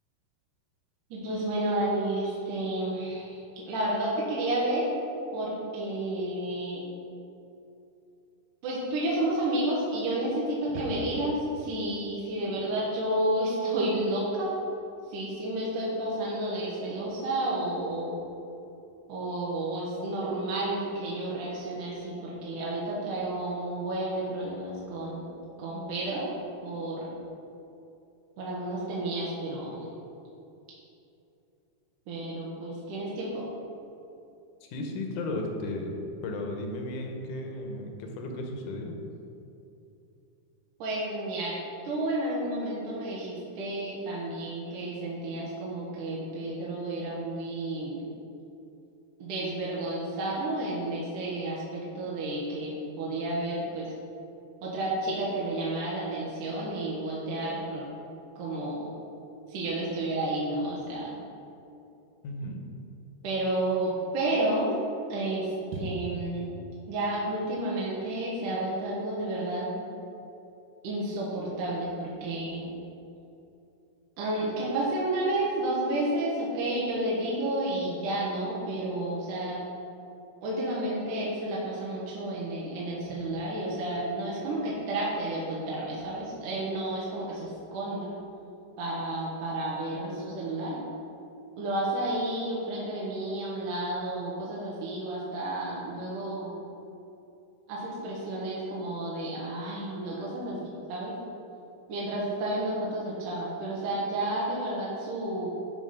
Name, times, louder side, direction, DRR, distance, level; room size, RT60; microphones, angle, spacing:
voice 1, 1.1-4.9 5.3-6.9 8.6-14.5 15.1-18.1 19.1-25.3 25.6-26.3 26.6-27.1 28.4-29.9 32.1-33.4 40.8-41.5 41.8-48.1 49.2-53.9 54.6-57.8 58.4-58.9 59.5-61.2 63.2-64.8 65.1-66.5 66.9-69.8 70.8-72.6 74.2-79.6 80.4-88.1 88.8-90.8 91.6-96.5 97.7-101.1 101.9-105.5, right 1 dB, 75° right, -6 dB, 2.7 m, -31 dB
voice 2, 34.7-35.9 36.2-39.0 62.2-62.6, left 2 dB, 70° left, 2 dB, 2.3 m, -34 dB
11.0 x 4.1 x 5.6 m, 2.8 s
omnidirectional pair, 3.8 m